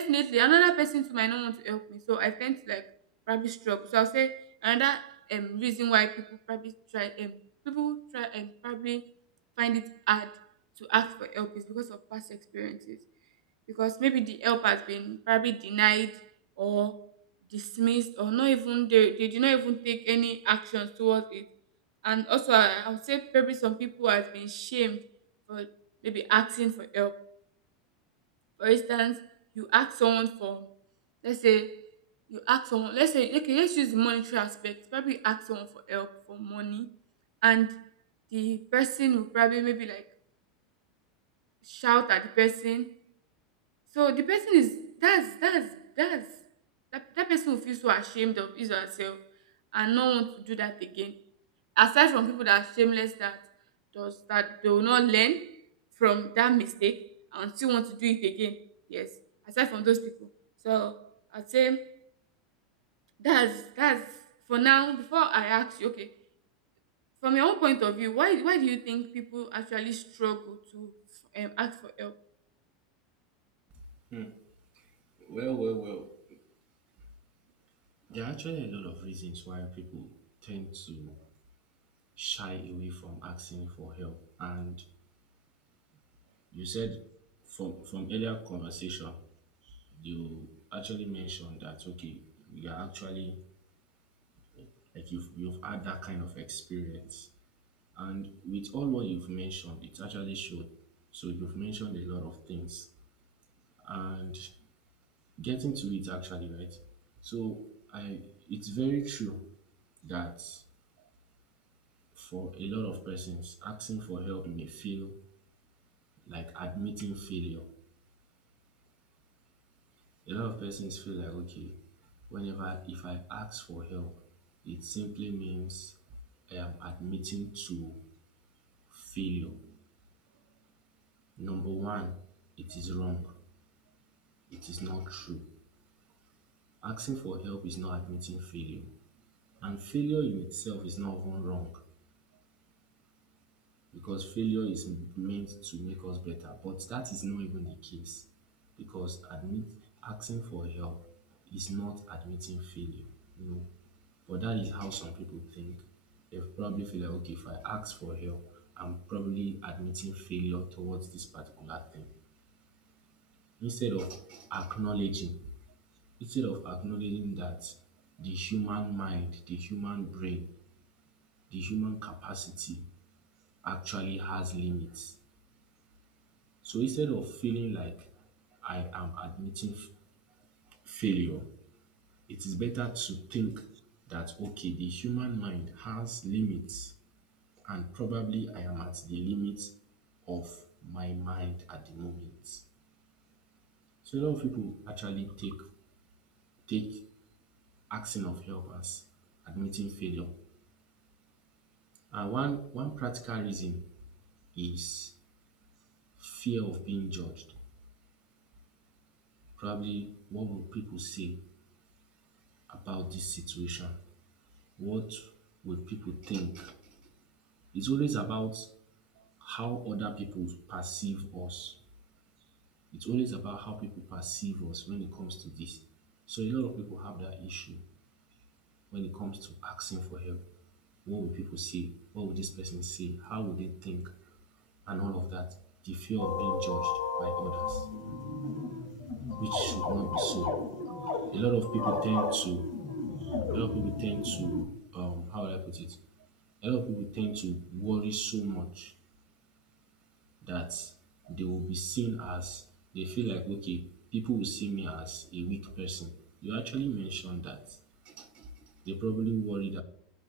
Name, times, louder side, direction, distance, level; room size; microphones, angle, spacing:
voice 1, 0.0-2.8 3.3-6.6 6.9-7.4 7.7-9.0 9.6-10.4 10.9-12.2 12.5-13.0 13.8-16.2 16.6-17.0 17.5-21.4 22.0-25.0 25.5-25.7 26.0-27.2 28.6-29.3 29.6-30.7 31.2-31.7 32.3-36.9 37.4-37.8 38.3-40.0 41.7-43.0 44.0-46.3 46.9-49.2 49.7-51.2 51.8-53.4 54.0-55.5 56.0-58.6 58.9-59.1 59.6-60.1 60.6-61.0 61.3-61.9 63.2-64.1 64.5-66.1 67.2-70.9 71.3-72.1, right 11 dB, 80° right, 0.5 m, -27 dB
voice 2, 75.2-76.1 78.1-80.1 80.4-81.2 82.2-84.8 86.5-87.0 87.5-89.2 90.0-92.2 92.5-93.4 94.5-94.7 94.9-97.3 98.0-100.7 101.1-102.9 103.8-104.5 105.4-106.7 107.2-109.4 110.0-110.6 112.2-115.1 116.3-117.6 120.3-121.7 122.3-124.1 124.6-125.9 126.5-128.0 128.9-129.6 131.4-132.2 132.6-133.3 134.5-135.4 136.8-138.9 139.6-141.7 143.9-148.2 148.8-149.7 150.0-151.0 151.5-153.1 153.4-153.7 154.3-155.8 156.3-158.4 158.8-162.1 163.6-165.3 166.2-167.7 168.2-170.5 171.5-172.8 173.6-175.1 176.6-178.1 178.6-179.9 180.8-181.5 182.3-183.7 184.1-186.9 187.6-189.7 190.3-192.6 194.0-195.7 196.7-197.0 197.9-199.0 199.5-200.3 202.1-203.8 204.6-205.1 206.2-207.4 209.6-211.4 212.7-214.0 214.8-215.3 215.6-217.0 217.7-218.7 219.4-221.8 222.9-225.8 226.3-227.8 228.9-230.4 231.1-234.1 234.9-235.5 235.8-237.9 239.4-240.5 241.3-242.7 243.5-246.0 246.6-248.9 250.4-250.9 251.3-252.6 252.9-256.1 256.4-257.8 258.0-259.8, right 4 dB, 40° right, 2.5 m, -36 dB
sound 1, 236.2-244.6, left 4 dB, 65° left, 2.4 m, -34 dB
17.5 x 6.0 x 2.4 m
hypercardioid pair, 100°, 3 cm